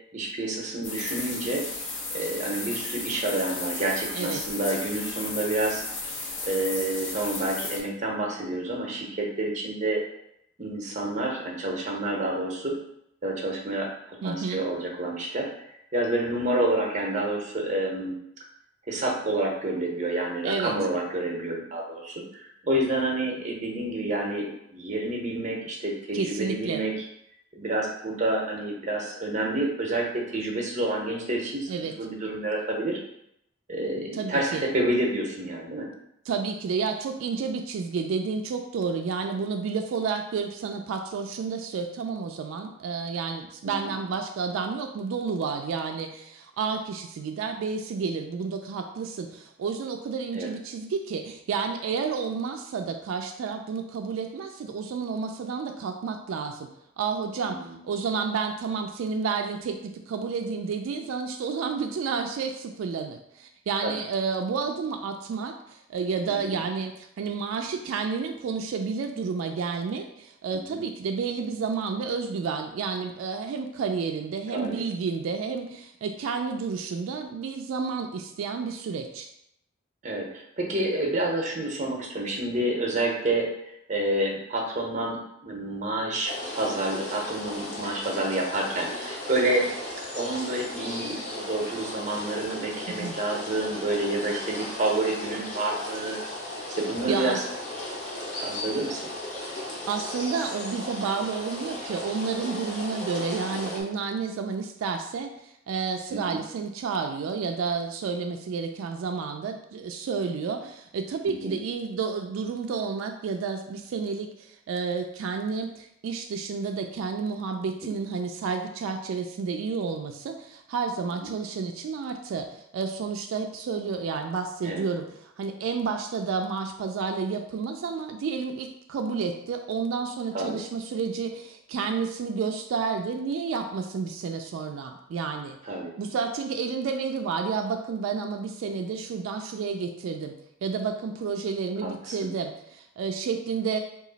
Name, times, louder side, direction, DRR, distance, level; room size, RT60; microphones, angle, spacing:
voice 1, 0.1-1.6 2.1-5.8 6.4-10.0 10.6-12.8 13.2-13.9 14.2-15.5 15.9-18.2 18.9-26.9 27.5-31.7 32.0-33.0 33.7-35.9 43.6-43.9 50.3-50.5 57.4-57.8 63.8-63.9 66.4-66.6 70.7-70.8 74.5-74.8 80.0-89.7 90.1-96.2 96.8-97.4 98.4-99.0 106.1-106.4 111.3-111.5 121.2-121.3 124.6-124.8 130.3-130.6 135.6-135.9 141.8-142.2, right 1 dB, 35° right, 0 dB, 0.7 m, -29 dB
sound 1, 0.8-7.8, left 3 dB, 70° left, 0.8 m, -34 dB
voice 2, 14.2-14.6 20.4-20.7 26.1-26.8 31.7-31.9 34.1-34.6 36.3-56.7 57.0-79.3 92.9-93.2 97.1-97.4 99.9-135.6 136.0-140.3 140.6-143.8, right 5 dB, 85° right, 5 dB, 0.3 m, -30 dB
sound 2, 86.2-103.8, left 1 dB, 35° left, 0.8 m, -36 dB
2.9 x 2.4 x 3.9 m, 0.78 s
head